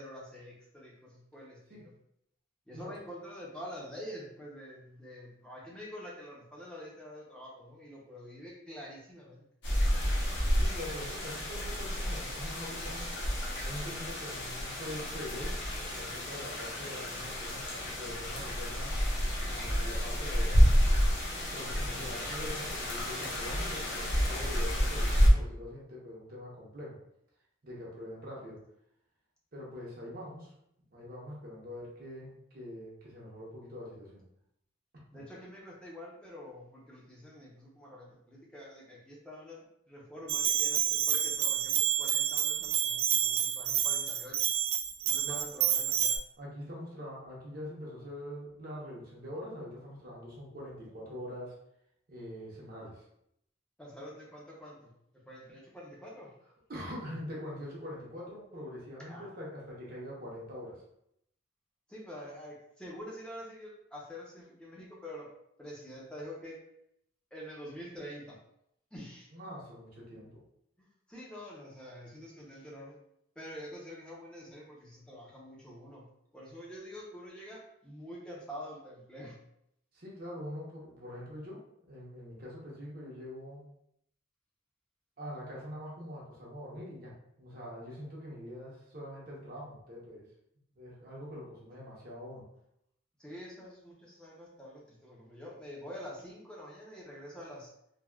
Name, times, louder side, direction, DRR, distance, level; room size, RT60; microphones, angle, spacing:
voice 1, 0.0-1.9 2.7-9.4 21.9-22.3 35.1-39.6 39.9-44.4 45.1-46.2 53.8-56.3 59.1-59.3 61.9-65.3 65.6-66.6 67.3-68.4 68.9-69.3 70.8-73.0 73.4-76.1 76.3-79.5 93.2-97.7, equal, 5° left, -4 dB, 0.6 m, -46 dB
sound 1, 9.6-25.3, equal, 55° left, 0.7 m, -30 dB
voice 2, 10.5-13.1 13.6-18.9 19.4-20.6 21.5-27.0 27.6-28.6 29.5-30.5 30.9-34.3 45.2-45.4 46.4-51.5 52.1-53.1 56.7-60.8 69.3-70.4 79.9-83.6 85.2-90.3 90.7-92.4, left 1 dB, 45° right, -4 dB, 0.7 m, -44 dB
Bell, 40.3-46.2, right 10 dB, 85° right, 0.3 m, -29 dB
3.4 x 2.3 x 2.2 m, 0.76 s
head